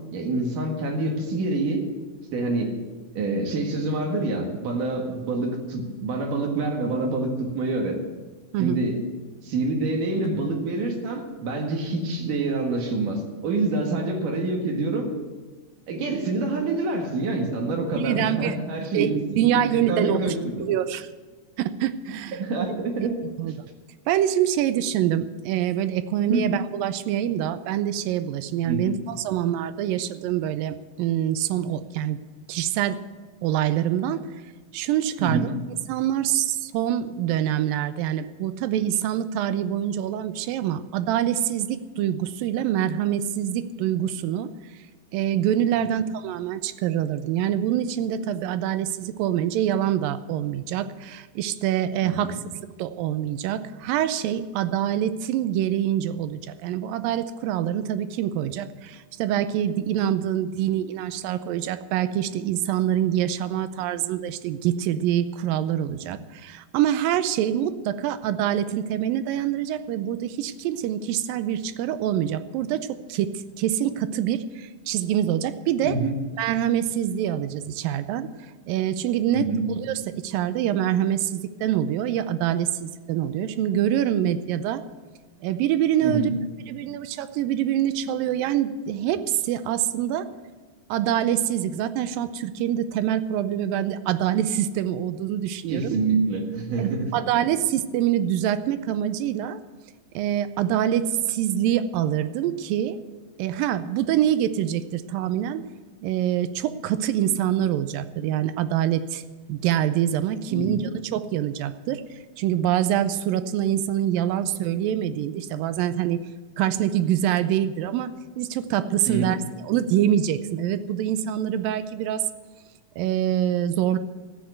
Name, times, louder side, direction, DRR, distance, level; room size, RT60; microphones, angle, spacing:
voice 1, 0.1-1.8 2.3-2.7 3.1-8.0 8.6-9.0 9.4-15.1 15.9-20.7 22.3-23.2 26.3-26.5 28.6-28.9 35.2-35.5 45.8-46.0 52.0-52.3 75.8-76.2 79.3-79.6 86.0-86.3 95.7-97.1 110.5-110.8 119.1-119.3, right 3 dB, 70° right, 2 dB, 3.2 m, -26 dB
voice 2, 8.5-8.8 18.0-18.6 18.9-21.1 21.6-22.7 23.0-23.1 23.4-23.7 24.1-32.2 32.5-33.0 33.4-34.2 34.7-35.5 35.9-44.5 45.1-76.0 76.4-78.3 78.7-79.5 79.8-84.8 85.4-86.3 86.7-90.3 90.9-96.0 96.8-99.6 100.2-103.0 103.4-105.6 106.0-109.2 109.5-112.0 112.4-116.3 116.6-118.1 118.4-119.4 119.6-122.2 123.0-124.0, right 11 dB, 85° right, 12 dB, 2.3 m, -25 dB
13.5 x 8.7 x 7.9 m, 1.3 s
omnidirectional pair, 4.0 m